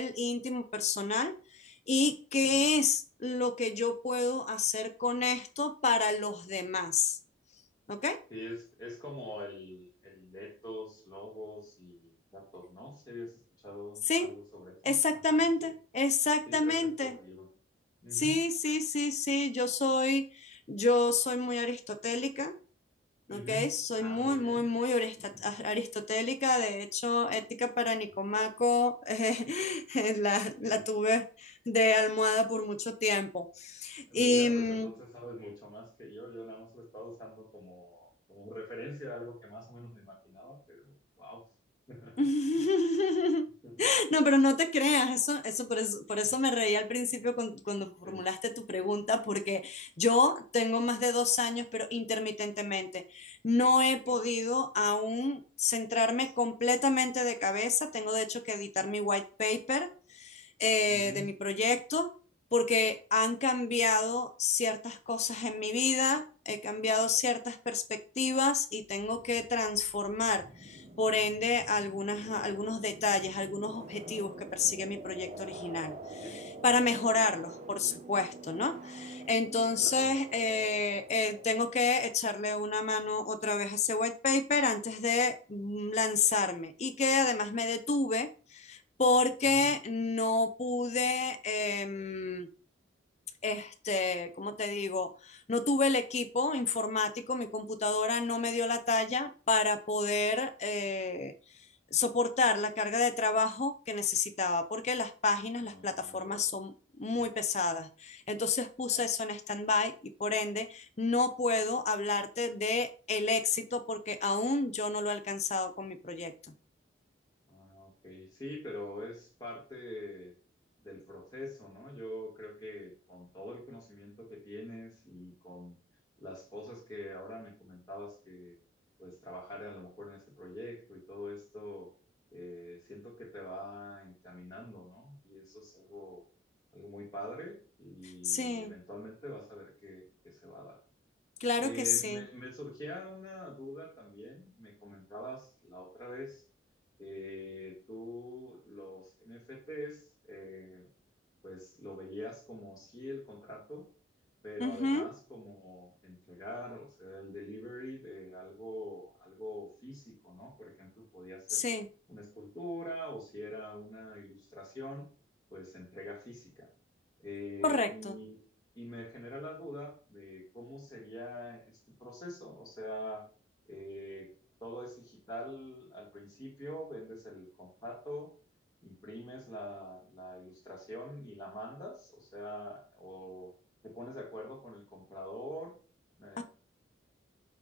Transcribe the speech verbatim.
íntimo, personal, y qué es lo que yo puedo hacer con esto para los demás. ¿Ok? Sí, es, es como el, el ethos, logos y datos, ¿no? ¿Sí has escuchado sí, algo sobre eso? Exactamente, exactamente. Sí, sí, sí, sí, yo soy, yo soy muy aristotélica, ¿ok? Uh-huh. Soy muy, muy, muy aristotélica. De hecho, Ética para Nicomaco eh, la, la tuve de almohada por mucho tiempo. Y entonces sabes mucho más que yo, yo nada más lo estaba usando como, como referencia a algo que más o menos me imaginaba, pero wow. No, pero no te creas, eso, eso, por eso, por eso me reí al principio cuando, cuando formulaste tu pregunta, porque yo tengo más de dos años, pero intermitentemente. No he podido aún centrarme completamente de cabeza, tengo de hecho que editar mi white paper eh, uh-huh. de mi proyecto, porque han cambiado ciertas cosas en mi vida, he cambiado ciertas perspectivas y tengo que transformar, por ende, algunas, algunos detalles, algunos objetivos que persigue mi proyecto original, para mejorarlos, por supuesto, ¿no? Entonces, eh, eh, tengo que echarle una mano otra vez a ese white paper antes de lanzarme, y que además me detuve porque no pude, eh, este, ¿cómo te digo? No tuve el equipo informático, mi computadora no me dio la talla para poder eh, soportar la carga de trabajo que necesitaba, porque las páginas, las plataformas son muy pesadas. Entonces puse eso en stand-by y por ende no puedo hablarte de el éxito porque aún yo no lo he alcanzado con mi proyecto. Ah, ok, sí, pero es parte del proceso, ¿no? Yo creo que con todo el conocimiento que tienes y con las cosas que ahora me comentabas que pues trabajar a lo mejor en este proyecto y todo esto, eh, siento que te va encaminando, ¿no? Y eso es algo, algo muy padre y sí. Eventualmente vas a ver que, que se va a dar. Claro eh, que sí. Me, me surgía una duda también, me comentabas la otra vez que tú los N F Ts Eh, pues lo veías como sí el contrato, pero uh-huh. además como entregar, o sea, el delivery de algo, algo físico, ¿no? Por ejemplo, podía ser sí. una escultura o si era una ilustración, pues entrega física. Eh, Correcto. Y, y me genera la duda de cómo sería este proceso, o sea, eh, todo es digital al principio, vendes el contrato, imprimes la, la ilustración y la mandas, o sea, o te pones de acuerdo con el comprador. Eh.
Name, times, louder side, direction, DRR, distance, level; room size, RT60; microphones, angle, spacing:
voice 1, 0.0-1.3 1.6-7.2 7.9-8.2 14.1-14.3 14.8-17.2 18.1-22.5 23.3-34.9 42.2-43.5 43.8-59.9 60.1-62.1 62.5-76.2 76.6-92.5 93.4-101.3 101.9-106.7 107.0-116.3 138.2-138.7 141.4-142.2 154.6-155.1 161.5-161.9 167.6-168.1 186.4-186.5, left 3 dB, 35° left, 10 dB, 0.6 m, -29 dB
voice 2, 8.3-14.9 15.3-15.7 16.5-17.5 18.0-18.4 23.3-23.7 23.9-24.7 25.2-25.5 30.6-30.8 34.1-41.4 41.9-42.3 43.6-43.8 46.2-46.4 48.0-48.2 54.0-54.2 60.9-61.3 76.2-76.4 79.8-80.1 80.4-80.5 89.5-89.8 105.6-106.4 107.1-107.3 108.9-109.1 117.5-120.3 120.8-125.8 126.2-128.6 129.0-131.9 132.3-136.2 136.7-140.8 141.5-146.4 147.0-150.9 151.4-153.9 154.4-161.6 162.1-165.1 165.5-166.7 167.2-168.4 168.7-173.3 173.7-174.3 174.6-178.3 178.8-183.5 183.8-185.8 186.2-186.4, left 1 dB, 20° left, -4 dB, 2.8 m, -45 dB
sound 1, 68.8-82.2, right 2 dB, 35° right, 0.8 m, -47 dB
7.4 x 3.9 x 3.8 m, 0.37 s
head